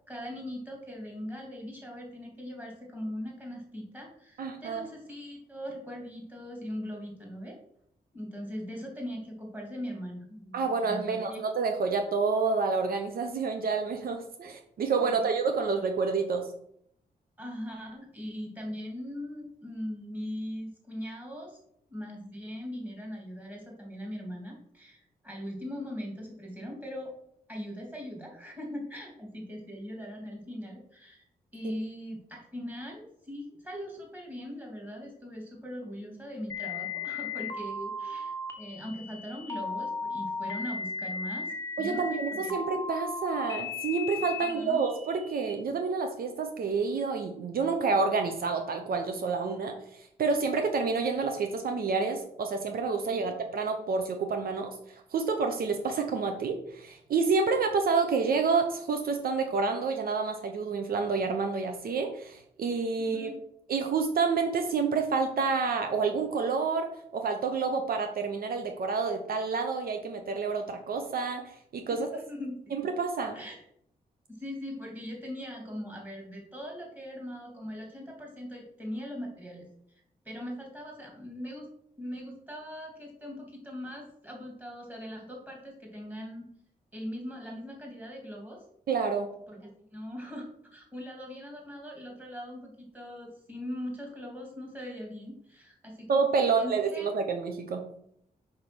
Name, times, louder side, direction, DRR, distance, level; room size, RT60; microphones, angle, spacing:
voice 1, 0.1-7.6 8.1-11.4 15.0-15.3 17.4-21.6 21.9-27.1 27.5-31.3 31.5-42.6 44.4-44.8 53.2-53.3 63.1-63.3 71.9-72.7 73.3-73.6 74.3-79.7 80.2-81.7 82.0-86.5 86.9-88.6 89.5-96.1 96.4-97.1, equal, 10° right, -1 dB, 2.8 m, -40 dB
voice 2, 4.4-4.8 10.5-16.4 41.8-63.3 63.7-71.4 71.7-72.1 72.7-73.3 88.9-89.3 96.1-97.8, right 4 dB, 70° right, 5 dB, 0.9 m, -29 dB
sound 1, 36.5-45.5, left 4 dB, 20° left, 1.3 m, -36 dB
5.6 x 5.4 x 6.1 m, 0.71 s
cardioid pair, 110°, 16 cm